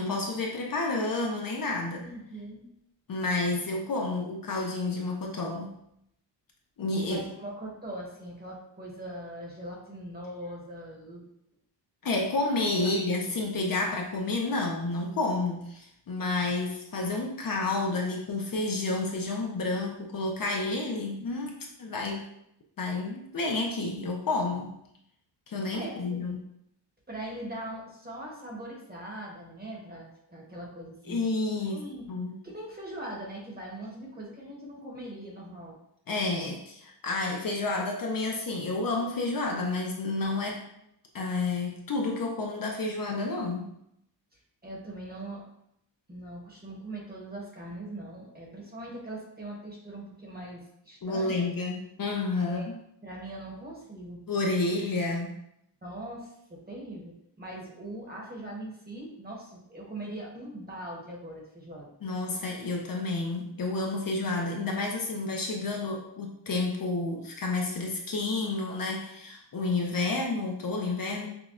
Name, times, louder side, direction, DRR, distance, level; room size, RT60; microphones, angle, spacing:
voice 1, 0.0-2.0 3.1-5.7 6.8-7.2 12.0-22.2 22.8-24.8 25.5-26.4 31.1-32.4 36.1-40.6 41.1-43.7 51.0-52.7 54.3-55.4 62.0-71.3, left 3 dB, 50° left, 0 dB, 0.6 m, -30 dB
voice 2, 2.0-2.6 7.0-11.3 12.8-12.9 25.7-26.4 27.1-31.2 31.7-32.1 32.4-35.7 44.6-45.5 46.1-51.5 52.4-52.7 53.0-54.2 55.8-61.9, right 1 dB, 20° right, -3 dB, 1.0 m, -41 dB
6.1 x 2.3 x 2.4 m, 0.77 s
wide cardioid pair, 140°, 45 cm